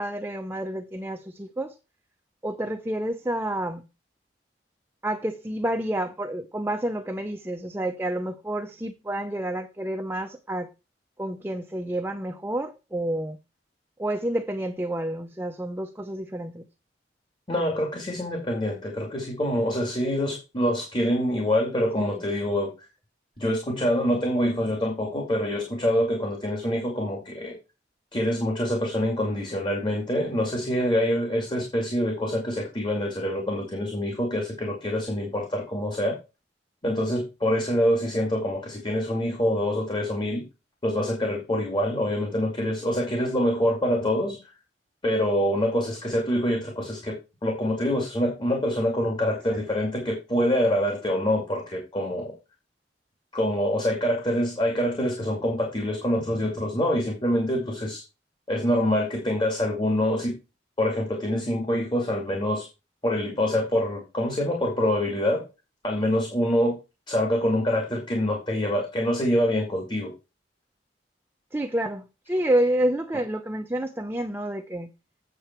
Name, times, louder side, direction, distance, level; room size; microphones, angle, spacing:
voice 1, 0.0-1.8 2.4-3.8 5.0-10.7 11.2-13.4 14.0-16.6 22.0-22.2 49.5-49.6 71.5-74.9, right 1 dB, 15° right, 0.7 m, -29 dB
voice 2, 17.5-22.7 23.4-27.6 28.1-36.2 36.8-40.5 40.8-44.4 45.0-52.3 53.3-58.0 58.5-60.4 60.8-62.7 63.0-65.4 65.8-66.8 67.1-70.1, equal, 25° left, 2.4 m, -25 dB
8.6 x 6.9 x 4.5 m
head